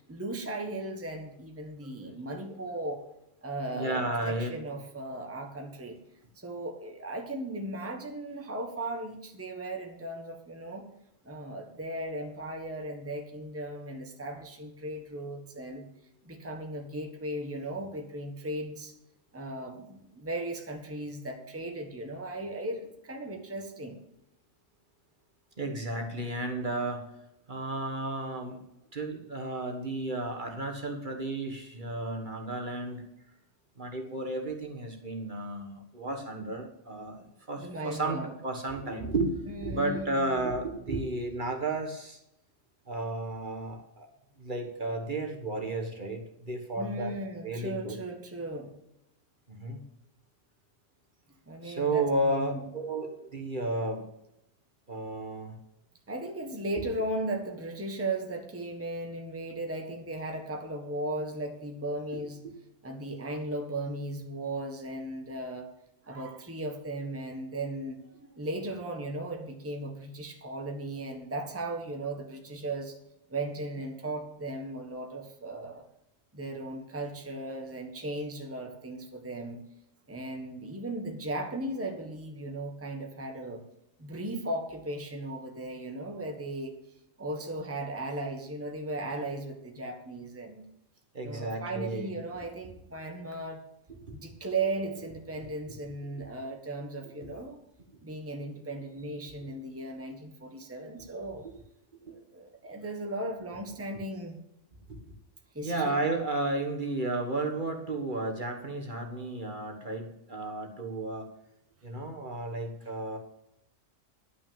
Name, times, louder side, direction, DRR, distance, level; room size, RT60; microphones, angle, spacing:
voice 1, 0.1-3.0 3.4-6.0 6.3-10.9 11.2-15.9 16.2-18.9 19.3-24.0 37.6-38.3 39.5-40.5 46.8-48.7 51.5-52.7 56.1-62.4 62.8-65.7 66.0-73.0 73.3-75.8 76.3-79.6 80.1-83.6 84.0-86.7 87.2-90.6 91.2-93.6 94.1-97.6 98.0-101.5 102.0-104.4 105.5-106.0, right 1 dB, 10° right, 2 dB, 1.3 m, -37 dB
voice 2, 2.0-2.4 3.7-4.6 25.6-27.1 27.5-28.6 28.9-33.0 33.8-42.2 42.9-44.1 44.4-47.2 47.4-48.0 49.5-49.8 51.6-54.1 54.9-55.5 62.1-62.5 91.1-92.2 94.1-94.2 95.4-95.5 96.1-96.2 97.2-97.3 101.4-101.6 101.9-102.1 104.9-105.0 105.6-111.3 111.8-113.2, right 2 dB, 40° right, 3 dB, 1.6 m, -33 dB
11.0 x 6.1 x 8.9 m, 0.84 s
omnidirectional pair, 1.3 m